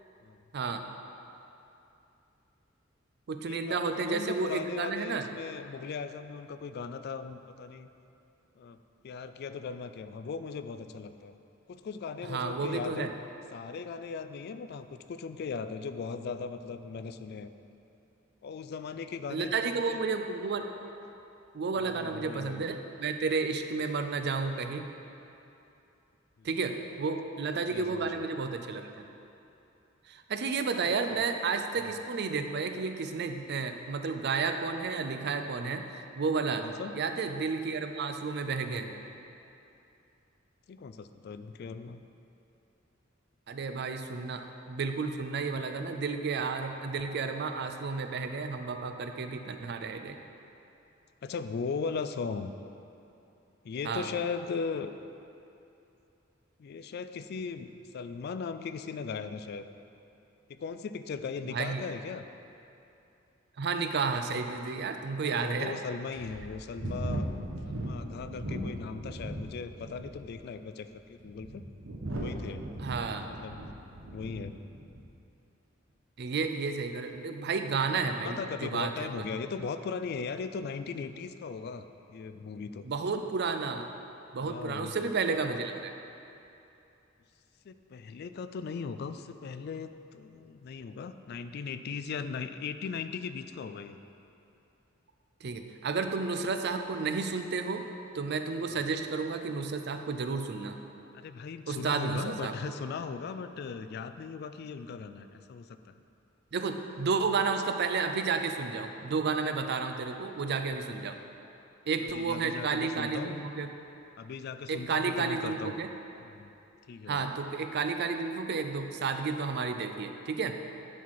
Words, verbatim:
हाँ, कुछ चुनिंदा होते, अभी जैसे वो वो एक पुराने गाना वाले है ना। जिसमें मुगले आजम में उनका कोई गाना था, पता नहीं, अ, प्यार किया तो डरना क्या, हाँ वो मुझे बहुत अच्छा लगता है। कुछ कुछ गाने मुझे हाँ, वो उनके भी तो याद है। है। सारे गाने याद नहीं है, बट हाँ कुछ कुछ उनके याद है जो बहुत ज्यादा मतलब मैंने सुने हैं। और उस जमाने के गाने लता जी का वो, मुझे वो वाला, वो वाला हाँ गाना मुझे बोलिए पसंद है। बोलिए। मैं तेरे इश्क में मर ना जाऊं कहीं। ठीक है। वो लता जी के जी वो जी गाने जी। मुझे बहुत अच्छे लगते हैं। अच्छा ये बता यार, मैं आज तक इसको नहीं देख पाया कि ये किसने अ, मतलब गाया कौन है या लिखा है कौन है। वो वाला कौन सा? याद है, दिल की अरमां आंसुओं में बह गए। ये कौन सा सुनता है इनके बारे में? अरे भाई सुनना, बिल्कुल सुनना ये वाला गाना, दिल के आर दिल के अरमां आंसुओं में बह गए, हम वफा करके भी तन्हा रह गए। अच्छा वो वाला सॉन्ग। ये तो हाँ। शायद, ये शायद किसी सलमा नाम के किसी ने गाया था शायद। ये कौन सी पिक्चर का, ये निकाह का भाई, है क्या? हाँ निकाह, सही थी यार, तुमको हाँ याद है तो वो यार। सलमा ही है, वो सलमा। सलमा आगा करके कोई नाम था शायद, मुझे पता नहीं, तुम देखना एक बार चेक करके गूगल पे। वही थे हाँ, मतलब, वही है। ये ये सही कर भाई, गाना है सुना था भाई, कभी, जो बहुत बात है टाइम हो गया, ये तो मतलब। बहुत पुरानी है यार, ये तो नाइनटीन एटीज़ का होगा ये मूवी तो। बहुत पुराना, बहुत पुराना, उससे भी हाँ पहले का मुझे लग रहा है। उससे पहले का तो नहीं होगा, उससे पहले तो नहीं होगा, नाइनटीन एटीज़ या एटी नाइनटी के बीच का होगा ये। ठीक है, अगर तुम नुसरत साहब को नहीं सुनते हो तो मैं तुमको सजेस्ट करूंगा कि नुसरत साहब को जरूर सुनना। अरे भाई सुना उस्ताद होगा, नुसरत बट साहब को। सुना होगा बट याद नहीं होगा कि ये उनका गाना है, ऐसा हो सकता है। देखो, दो गाना उसका पहले अभी जाके सुन जाओ, दो गाना मैं बता रहा हूँ तेरे को, वो जाके अभी सुन जाओ। एक तो ठीक वो है, अभी है जाके मैं काली काली सुनता जुल्फों हूँ। के, अभी जाके एक सुनता हूँ, काली काली कमेंट करता जुल्फों हूँ। के। हम्म, ठीक है। हाँ, तो एक काली काली जुल्फों के, एक दो सादगी तो हमारी देखिए, ठीक है।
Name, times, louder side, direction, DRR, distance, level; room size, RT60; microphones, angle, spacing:
voice 1, 0.5-1.0 3.3-5.3 12.3-13.1 19.3-20.7 21.5-24.9 26.4-29.0 30.1-36.6 36.9-38.9 43.5-50.2 53.9-54.1 61.5-61.8 63.6-65.7 72.8-73.3 76.2-79.1 82.8-83.9 84.3-85.9 95.4-97.9 98.1-100.8 101.7-102.7 106.5-111.2 111.9-113.7 114.7-115.9 117.1-120.6, right 4 dB, 55° right, 7 dB, 0.5 m, -32 dB
voice 2, 3.4-7.9 8.6-8.8 9.0-11.4 11.7-13.1 13.5-17.5 18.4-20.0 21.7-22.6 26.4-28.3 30.8-30.9 36.6-37.0 40.7-42.0 51.2-52.5 53.6-54.9 56.6-59.7 60.5-62.3 65.2-67.3 67.7-71.6 72.2-72.6 73.2-73.6 74.1-74.6 78.2-82.9 84.4-85.1 87.6-94.0 98.7-98.8 101.1-106.0 112.0-113.4 114.2-115.7 116.2-116.5 116.9-117.3, left 5 dB, 55° left, 10 dB, 0.3 m, -38 dB
sound 1, 64.0-64.1 64.7-64.8 65.4-65.5 66.1-69.5 69.8-70.3 71.0-74.5 74.7-75.1, right 1 dB, 75° right, 1.0 m, -38 dB
11.0 x 4.2 x 4.7 m, 2.8 s
head